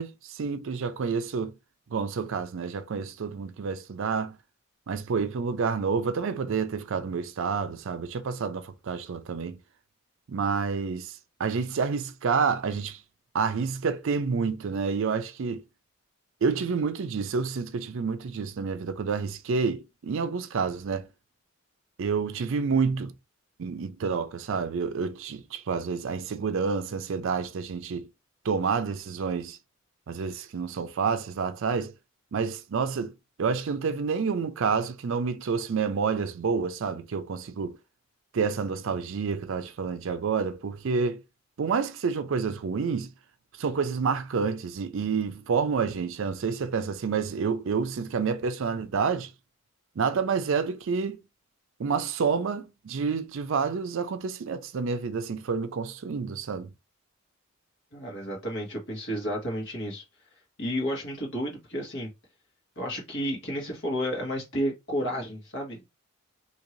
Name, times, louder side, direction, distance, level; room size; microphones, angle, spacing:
voice 1, 0.0-1.6 1.9-4.4 4.9-9.6 10.3-13.0 13.3-15.6 16.4-21.1 22.0-23.1 23.6-28.1 28.4-29.6 30.1-31.9 32.3-37.8 38.3-41.2 41.6-43.1 43.6-49.3 50.0-51.2 51.8-56.7, right 5 dB, 65° right, 0.4 m, -29 dB
voice 2, 57.9-60.0 60.6-62.1 62.8-65.9, equal, 60° left, 1.4 m, -31 dB
2.8 x 2.7 x 3.0 m
head